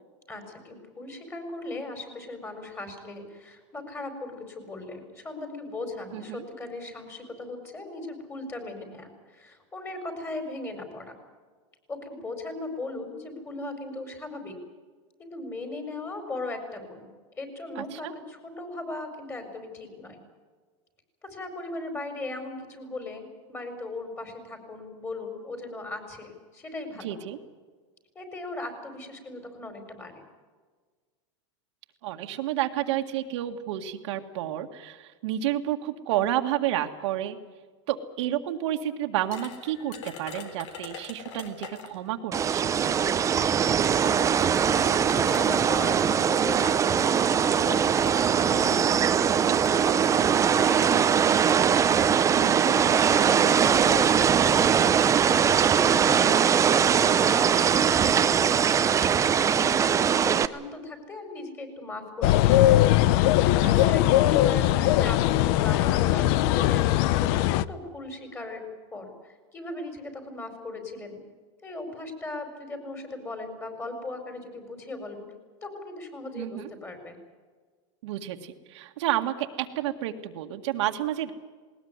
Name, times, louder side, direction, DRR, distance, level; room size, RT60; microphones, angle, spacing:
voice 1, 0.3-11.1 11.9-14.6 15.2-17.1 17.4-20.2 21.2-27.2 28.1-30.2 43.8-51.6 52.0-54.8 55.4-58.8 59.1-62.9 63.7-66.9 67.2-71.2 71.6-75.2 75.6-77.2, left 2 dB, 15° left, 6 dB, 5.0 m, -38 dB
voice 2, 6.1-6.5 17.8-18.1 27.0-27.4 32.0-37.4 37.9-42.9 52.3-52.7 63.6-63.7 76.4-76.7 78.0-81.3, right 12 dB, 70° right, 4 dB, 1.8 m, -30 dB
sound 1, 39.3-42.1 43.1-43.2 43.8-45.9 46.8-47.1 47.4-47.5 47.8-49.8, left 5 dB, 75° left, 3.7 m, -43 dB
sound 2, 42.3-60.5, right 8 dB, 20° right, 0.8 m, -21 dB
sound 3, 62.2-67.6, left 14 dB, 55° left, 0.7 m, -20 dB
20.0 x 19.5 x 9.6 m, 1.5 s
supercardioid pair, 135°, 15 cm